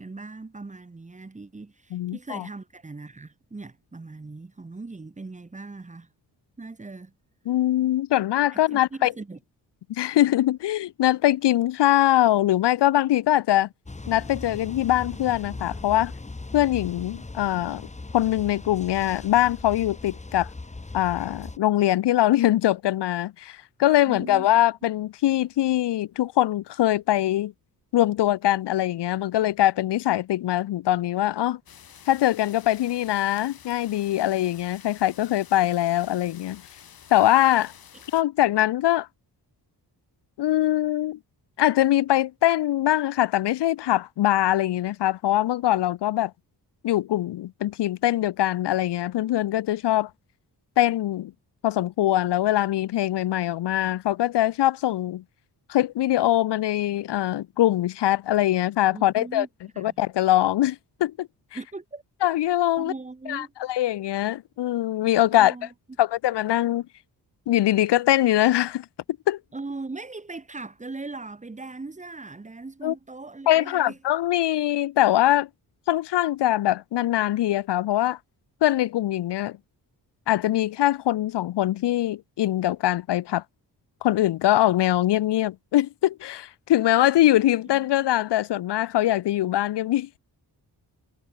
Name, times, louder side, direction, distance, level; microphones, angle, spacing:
voice 1, 0.0-6.1 6.6-7.1 8.5-9.4 24.1-24.5 58.9-59.5 59.7-60.0 61.5-62.0 62.8-63.5 65.3-65.7 69.5-74.0 87.7-88.1, right 3 dB, 20° right, 1.7 m, -39 dB
voice 2, 1.9-2.5 7.5-9.1 9.9-13.7 14.1-16.1 16.5-17.9 18.1-20.5 20.9-27.5 27.9-31.6 32.1-36.6 37.1-37.7 38.1-39.1 40.4-41.2 41.6-46.3 46.8-50.1 50.8-51.3 51.6-55.2 55.7-59.5 59.8-61.3 62.2-62.9 63.3-65.5 66.0-66.9 67.5-68.9 69.3-69.4 72.8-72.9 73.5-75.5 75.9-78.2 78.6-79.6 80.3-83.4 84.0-90.1, left 14 dB, 90° left, 0.8 m, -22 dB
sound 1, 13.9-21.6, left 3 dB, 15° left, 4.3 m, -39 dB
sound 2, 31.7-38.2, left 9 dB, 60° left, 3.3 m, -49 dB
wide cardioid pair, 155°, 40 cm